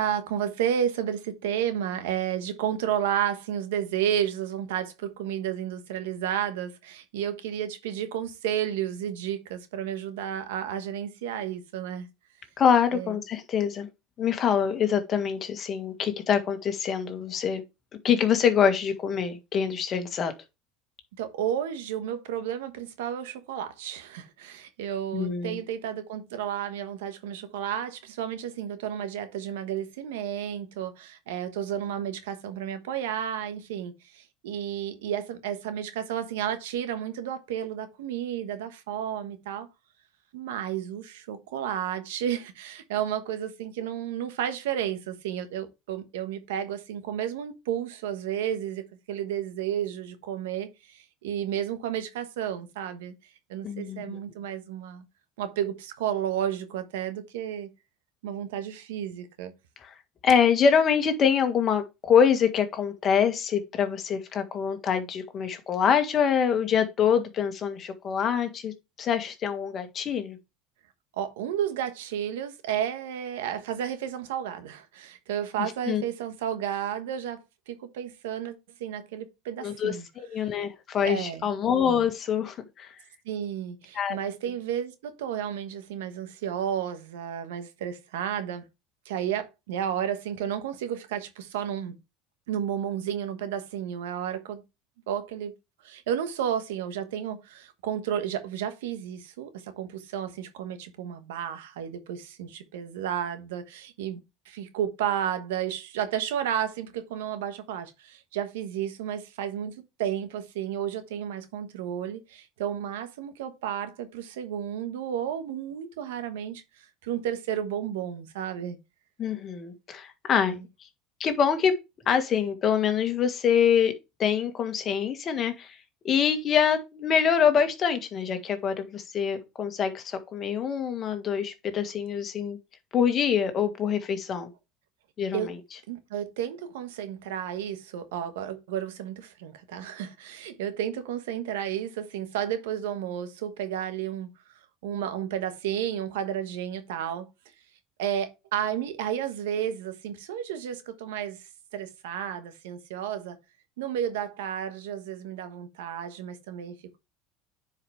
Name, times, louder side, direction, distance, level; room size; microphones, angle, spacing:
voice 1, 0.0-12.1 12.9-13.1 21.2-39.7 40.3-53.1 53.5-55.0 55.4-57.7 58.2-59.5 71.2-80.1 81.0-81.5 83.2-88.6 89.0-92.0 92.5-94.6 95.1-95.5 95.8-104.2 104.5-109.7 110.0-116.6 117.0-118.8 120.5-120.6 135.3-135.5 135.9-144.3 144.8-147.3 148.0-151.4 151.7-153.4 153.8-157.0, right 10 dB, 90° right, 1.2 m, -32 dB
voice 2, 12.6-13.9 14.2-17.6 18.0-20.3 25.1-25.6 53.6-54.2 59.8-59.9 60.2-70.4 75.6-76.0 79.6-82.9 83.9-84.2 119.2-120.6 121.2-121.8 122.1-123.9 124.2-125.8 126.0-132.6 132.9-134.5 135.2-135.6, left 7 dB, 40° left, 1.7 m, -25 dB
9.8 x 4.9 x 3.3 m
supercardioid pair, 110°, 0 cm